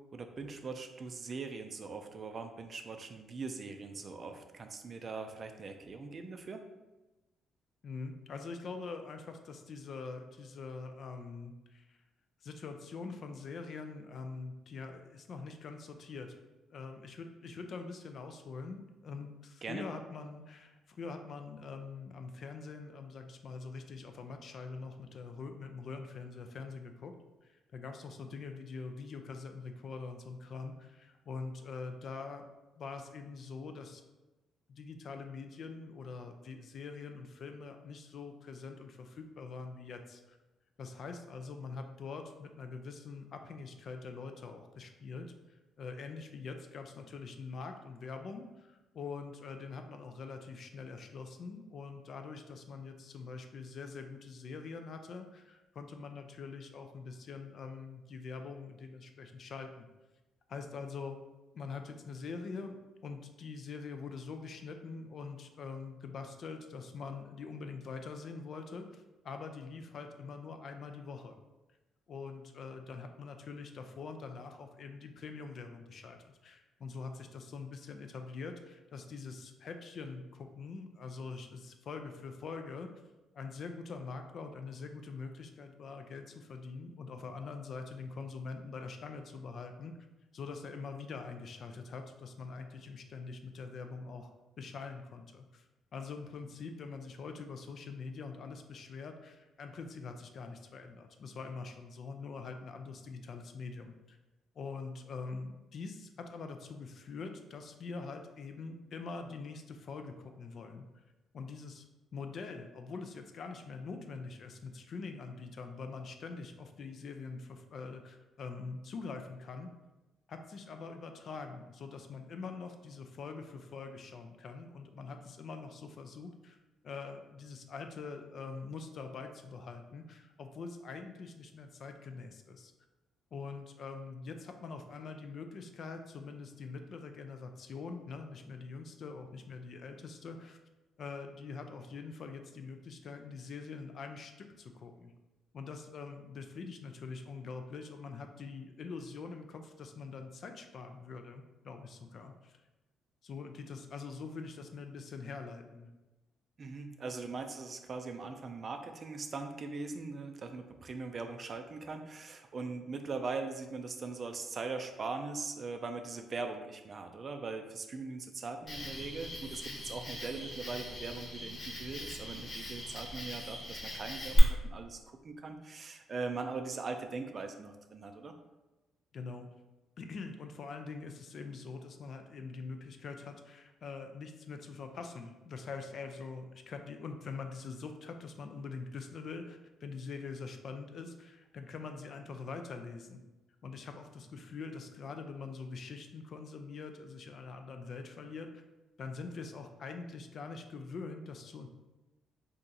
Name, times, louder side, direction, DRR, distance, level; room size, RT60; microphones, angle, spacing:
voice 1, 0.1-6.6 19.6-19.8 156.6-178.3, right 4 dB, 40° right, 6 dB, 0.3 m, -41 dB
voice 2, 7.8-12.0 12.4-16.4 16.7-27.2 27.4-32.5 32.8-34.0 34.7-40.4 40.8-59.9 60.5-61.2 61.5-62.8 63.0-71.4 72.1-82.9 83.3-90.0 90.3-94.3 94.6-95.7 95.9-104.2 104.6-110.8 111.3-111.8 112.1-119.7 120.3-126.6 126.8-132.7 133.3-140.6 141.0-145.1 145.5-152.6 153.2-155.9 179.1-179.5 180.0-193.2 193.6-198.6 199.0-201.7, left 4 dB, 55° left, 6 dB, 0.3 m, -44 dB
Cricket, 168.7-174.4, left 1 dB, 30° left, 1.0 m, -40 dB
2.8 x 2.5 x 3.8 m, 1.1 s
cardioid pair, 105°, 0 cm